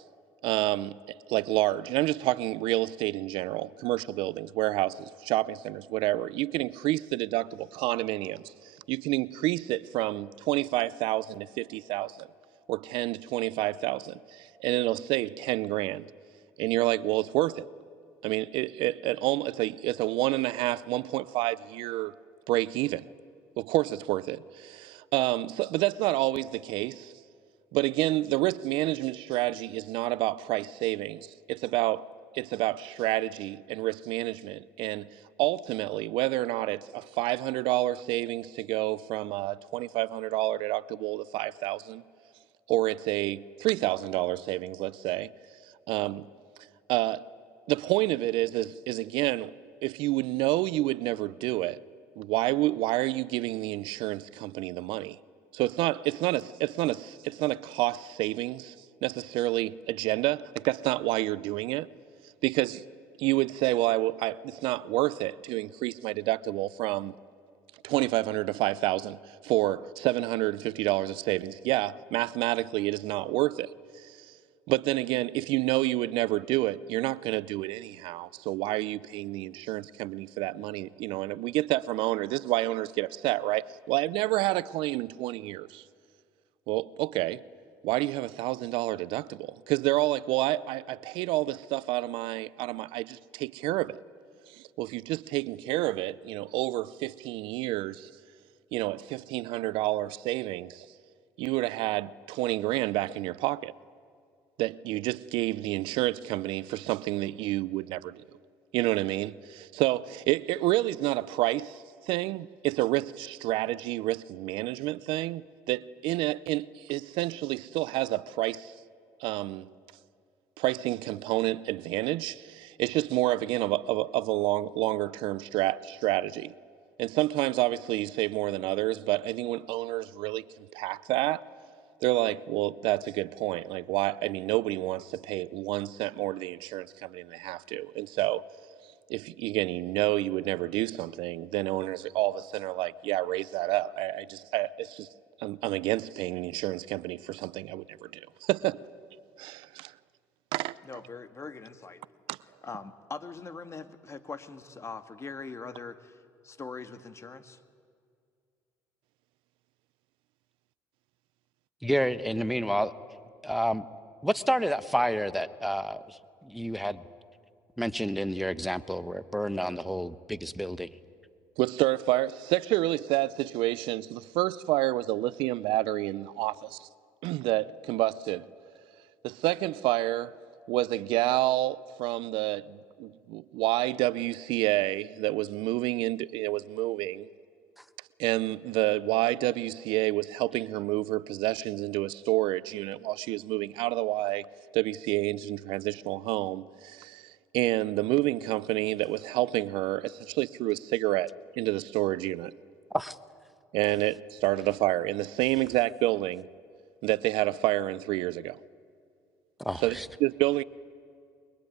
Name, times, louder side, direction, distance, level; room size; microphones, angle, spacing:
voice 1, 0.4-0.9 1.3-4.9 5.3-7.4 7.8-8.4 8.9-11.6 11.9-12.1 12.7-14.0 14.6-16.0 16.6-17.5 18.2-22.1 22.5-23.0 23.7-24.4 25.1-26.9 27.7-31.2 31.7-32.0 32.4-35.0 35.4-36.8 37.2-38.4 38.7-41.8 42.7-43.4 43.6-45.3 45.9-46.2 46.9-47.2 47.7-49.5 49.8-51.7 52.3-55.1 55.6-57.0 57.4-58.6 59.0-60.4 60.6-61.8 62.4-62.7 63.2-64.3 64.6-67.1 67.9-69.1 69.5-69.8 70.0-73.7 74.7-83.6 83.9-85.6 86.7-87.4 87.8-89.2 89.7-90.8 91.2-93.0 93.6-93.9 94.8-97.9 98.7-99.0 99.3-100.7 101.4-102.1 102.4-103.6 104.6-108.0 108.7-109.3 109.8-110.0 110.3-111.7 112.1-113.1 113.4-115.4 115.7-116.6 116.9-118.6 119.2-119.6 120.6-122.3 122.8-125.8 126.0-126.4 127.0-130.4 130.8-131.4 132.0-135.0 135.3-136.8 137.4-138.4 139.1-144.2 144.5-144.7 145.4-147.2 147.7-147.8 148.5-148.8 150.5-150.7 171.6-176.5 177.2-178.4 179.4-180.3 180.7-182.6 183.6-187.2 188.2-194.4 194.8-196.6 197.5-200.0 200.4-201.3 201.6-202.5 203.7-204.1 204.4-206.4 207.0-208.3 209.8-210.0 210.2-210.6, right 17 dB, 75° right, 0.5 m, -28 dB
voice 2, 150.8-152.0 152.6-157.6, left 4 dB, 30° left, 1.9 m, -42 dB
voice 3, 161.8-162.9 163.4-163.8 164.2-167.0 167.8-170.9 202.9-203.2 209.6-210.1, equal, ahead, 1.1 m, -29 dB
24.0 x 22.5 x 9.4 m
supercardioid pair, 70°, 9 cm